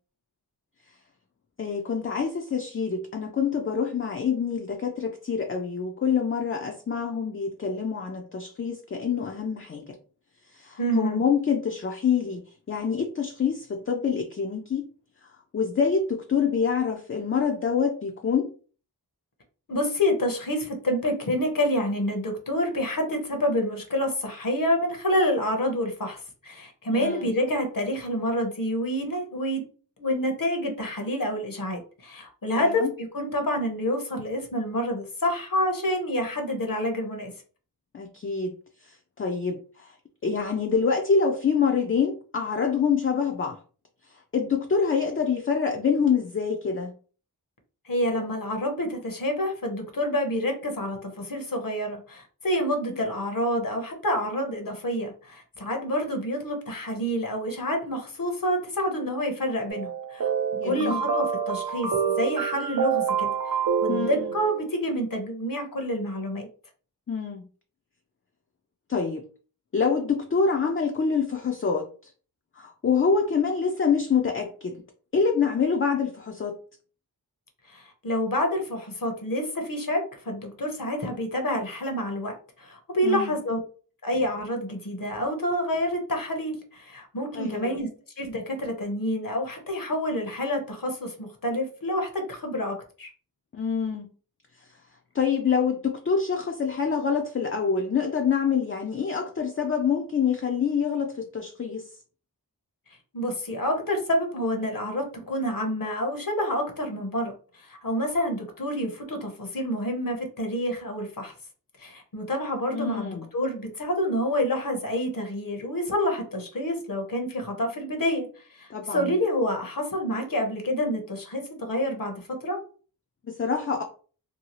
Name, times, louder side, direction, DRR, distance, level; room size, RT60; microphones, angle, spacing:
voice 1, 1.6-9.9 10.5-12.4 12.7-14.9 15.5-18.5 26.9-27.3 32.5-32.9 37.9-38.5 38.8-40.0 40.2-43.6 44.3-46.9 60.6-61.1 63.9-64.3 67.1-67.4 68.9-69.2 69.7-72.1 72.6-74.8 75.1-76.6 83.0-83.4 87.3-87.8 93.5-94.1 95.1-101.9 112.7-113.3 118.7-119.1 123.2-123.8, left 6 dB, 35° left, 3 dB, 0.4 m, -26 dB
voice 2, 10.8-11.2 19.7-29.7 30.0-37.3 47.9-60.3 60.6-66.5 77.7-83.6 84.0-87.9 88.2-93.1 103.1-107.3 107.6-111.3 111.8-122.6, equal, 60° left, 3 dB, 0.8 m, -28 dB
sound 1, 59.7-64.7, right 7 dB, 60° right, 0.5 m, -27 dB
2.7 x 2.3 x 2.9 m, 0.40 s
wide cardioid pair, 45°, 38 cm